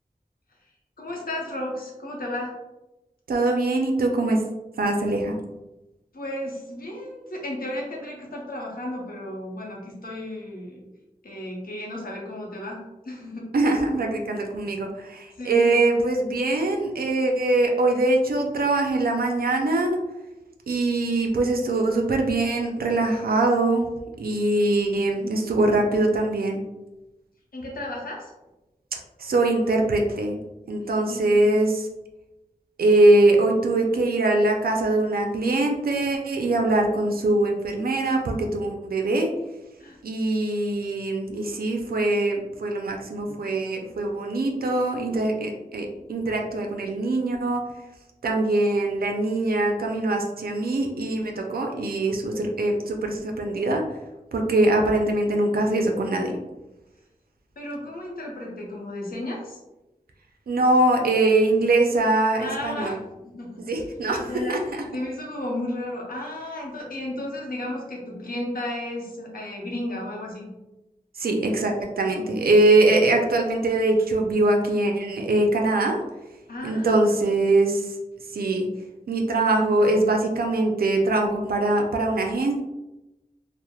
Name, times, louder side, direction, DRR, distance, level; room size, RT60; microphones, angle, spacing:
voice 1, 1.0-2.6 6.1-10.9 11.2-13.5 15.4-15.7 27.5-28.3 31.1-31.6 39.8-40.0 57.6-59.6 62.4-63.7 64.0-64.6 64.9-70.5 76.5-77.1, left 1 dB, 75° left, -2 dB, 0.7 m, -33 dB
voice 2, 3.3-4.4 4.8-5.4 13.5-19.9 20.7-23.9 24.2-26.6 29.2-30.4 30.7-31.9 32.8-39.3 40.0-47.6 48.2-53.8 54.3-56.4 60.5-63.0 63.6-64.6 71.2-76.0 76.6-77.9 78.3-78.7 79.1-82.6, right 2 dB, 80° right, 2 dB, 0.4 m, -22 dB
2.9 x 2.0 x 2.2 m, 1.0 s
wide cardioid pair, 50°, 15 cm